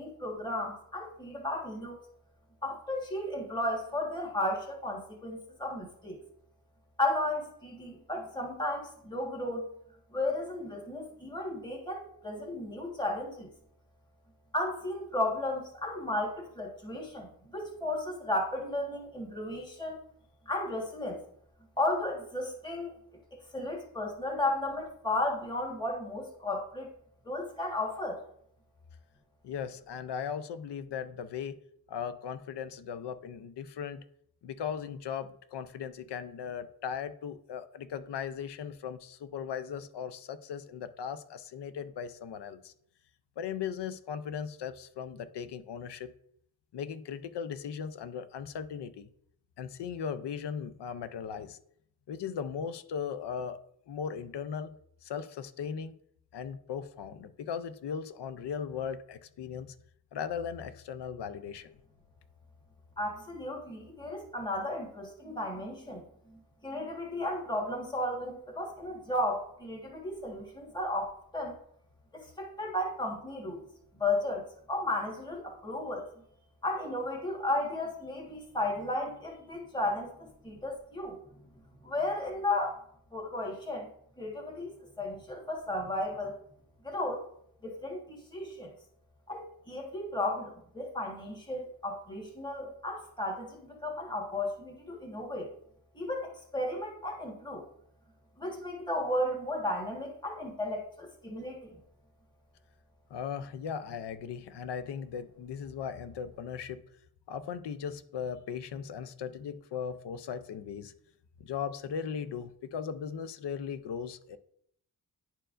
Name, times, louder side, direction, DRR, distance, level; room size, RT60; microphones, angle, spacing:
voice 1, 0.0-2.0 2.6-6.2 7.0-9.6 10.1-13.5 14.5-20.0 20.4-21.2 21.8-22.9 23.5-26.9 27.2-28.2 63.0-71.6 72.1-73.6 73.9-74.4 74.7-76.0 76.6-81.2 81.8-82.8 83.1-83.9 84.2-86.4 86.8-87.2 87.6-88.7 89.3-95.5 95.9-97.7 98.4-101.8, left 1 dB, 10° left, 0 dB, 1.5 m, -34 dB
voice 2, 29.4-31.6 31.9-34.0 34.4-42.7 43.4-46.1 46.7-49.1 49.6-51.6 52.1-53.6 53.9-54.7 55.0-55.9 56.3-59.7 60.1-61.7 103.1-106.8 107.3-110.9 111.4-114.4, left 7 dB, 85° left, 11 dB, 0.6 m, -38 dB
10.0 x 4.5 x 2.5 m, 0.68 s
wide cardioid pair, 100°, 40 cm